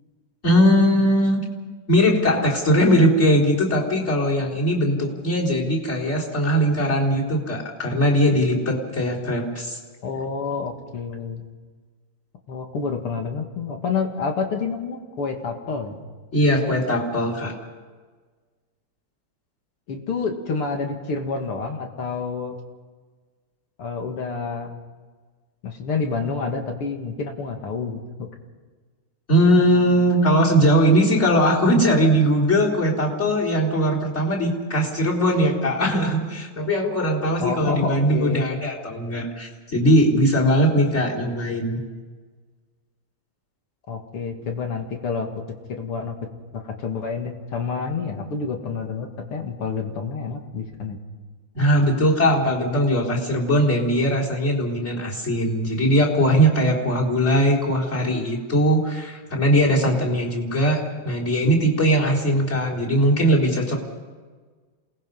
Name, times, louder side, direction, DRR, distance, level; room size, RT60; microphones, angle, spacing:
voice 1, 0.4-1.4 1.9-9.8 16.3-17.5 29.3-41.8 51.5-63.8, equal, 30° left, 1 dB, 4.3 m, -20 dB
voice 2, 10.0-11.4 12.5-16.0 19.9-22.6 23.8-24.8 25.6-28.3 37.4-38.4 43.9-45.3 45.7-46.1 46.5-51.0, left 5 dB, 85° left, 3 dB, 3.0 m, -28 dB
28.0 x 19.0 x 5.5 m, 1.4 s
omnidirectional pair, 2.4 m